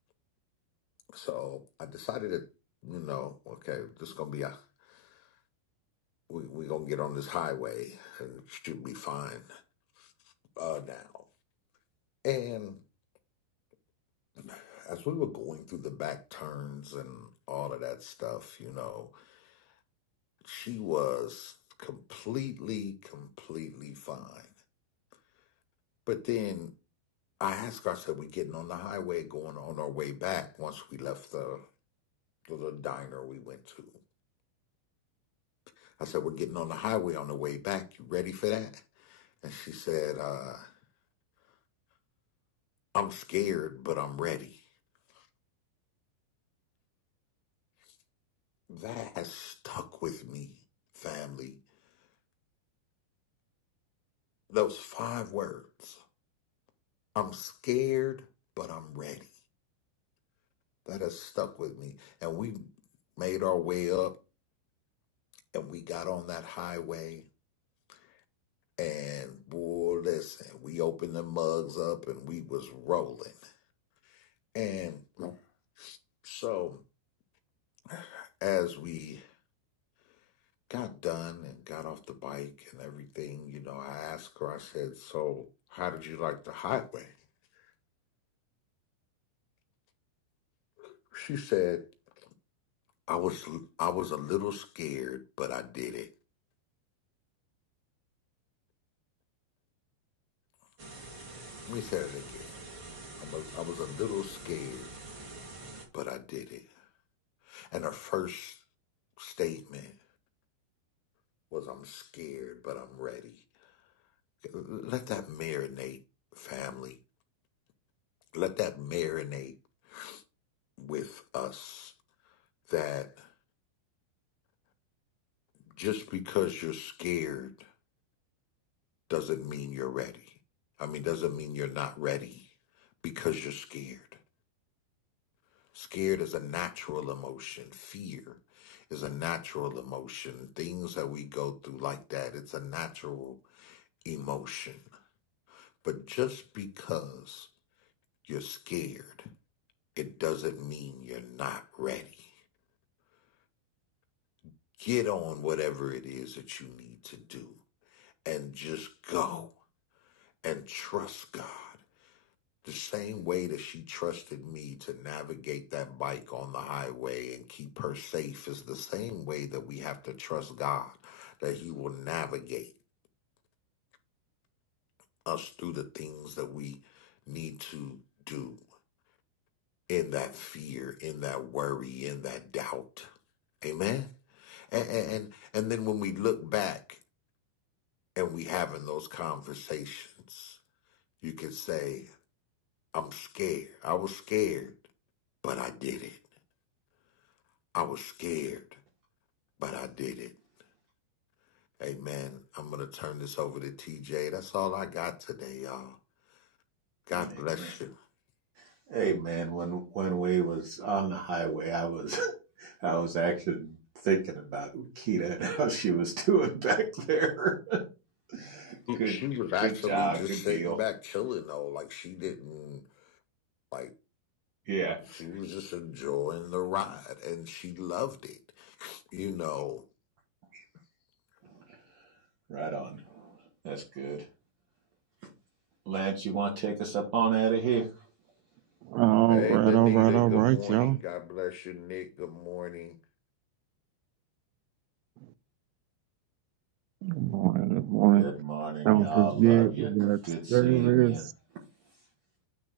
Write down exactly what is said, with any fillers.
So I decided that, you know, okay, this is going to be a, we, we're going to get on this highway and it should be fine uh, now. And as we were going through the back turns and all of that stuff, you know, she was completely, completely fine. But then I asked her, I said, we're getting on the highway going on our way back once we left the, the little diner we went to. I said, we're getting on the highway on the way back. You ready for that? And she said, uh, I'm scared, but I'm ready. That has stuck with me, family. Those five words. I'm scared, but I'm ready. That has stuck with me. And we made our way up and we got on that highway. And boy, listen, we opened the mugs up and we was rolling. And so as we got done and got off the bike and everything, you know, I asked her, I said, so how did you like the highway? She said, I was I was a little scared, but I did it. Let me say it again. I was, I was a little scared, but I did it. And her first statement was, I'm scared, but I'm ready. Let that marinate, family. Let that marinate with us, that just because you're scared doesn't mean you're ready. I mean, doesn't mean you're not ready because you're scared. Scared is a natural emotion. Fear is a natural emotion. Things that we go through like that, it's a natural emotion. But just because you're scared, it doesn't mean you're not ready. Get on whatever it is that you need to do and just go and trust God. The same way that she trusted me to navigate that bike on the highway and keep her safe is the same way that we have to trust God, that he will navigate us through the things that we need to do in that fear, in that worry, in that doubt. Amen. And, and, and then when we look back and we having those conversations, you can say, I'm scared. I was scared, but I did it. I was scared, but I did it. Amen. I'm going to turn this over to T J. That's all I got today, y'all. God bless you. Hey man, when when we was on the highway, I was I was actually thinking about Keita and how she was doing back there. Good, she was good actually job, just sitting back chilling though, like she didn't like. Yeah, she was just enjoying the ride, and she loved it. You know. Right on. That's good. Lance, you want to take us up on out of here? All hey, right, all right, all right, y'all. God bless you, Nick. Good morning. Good morning, good morning. Good morning. Don't forget, we got service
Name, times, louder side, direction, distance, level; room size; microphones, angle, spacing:
voice 1, 1.1-2.5 2.8-5.3 6.3-9.6 10.0-10.1 10.6-11.2 12.2-12.8 14.4-19.7 20.4-24.5 26.1-26.7 27.4-31.7 32.5-33.9 35.8-40.7 42.9-44.7 45.1-45.3 48.7-50.6 51.0-51.6 54.5-56.1 57.2-58.3 58.6-59.3 60.9-62.7 63.2-64.2 65.5-67.2 67.9-68.2 68.8-73.6 74.0-74.3 74.6-75.4 75.8-76.0 76.2-76.8 77.9-79.3 80.7-87.1 90.8-91.9 92.2-92.3 93.1-96.1 101.6-102.5 103.2-104.9 105.9-106.9 107.4-108.6 109.2-110.0 111.5-113.8 114.4-116.0 116.3-117.0 118.3-119.6 119.9-120.2 120.8-121.9 122.3-122.4 122.7-123.3 125.8-127.7 129.1-130.4 130.8-134.2 135.7-145.0 145.5-147.5 148.2-149.3 150.0-152.4 154.8-157.6 157.9-159.5 160.0-162.2 162.6-172.7 175.3-178.0 178.3-178.8 179.9-183.2 183.6-187.0 188.2-190.6 191.2-192.2 192.9-194.7 195.4-196.2 197.7-198.8 199.6-200.3 201.8-206.0 206.3-206.5 207.1-208.1 218.9-223.2 223.7-223.9 225.1-229.8 239.3-243.0, left 14 dB, 85° left, 2.9 m, -36 dB
sound 1, 100.8-105.8, right 2 dB, 35° right, 2.1 m, -46 dB
voice 2, 208.6-217.8 218.3-219.2 219.6-220.8 224.7-225.4 230.5-230.6 231.4-232.0 232.5-234.3 235.9-237.9 248.2-249.9 250.2-251.2, right 5 dB, 60° right, 2.3 m, -31 dB
voice 3, 238.9-241.0 247.0-248.3 248.9-250.2 250.5-251.3, right 17 dB, 85° right, 2.6 m, -23 dB
9.9 x 3.8 x 6.5 m
omnidirectional pair, 5.8 m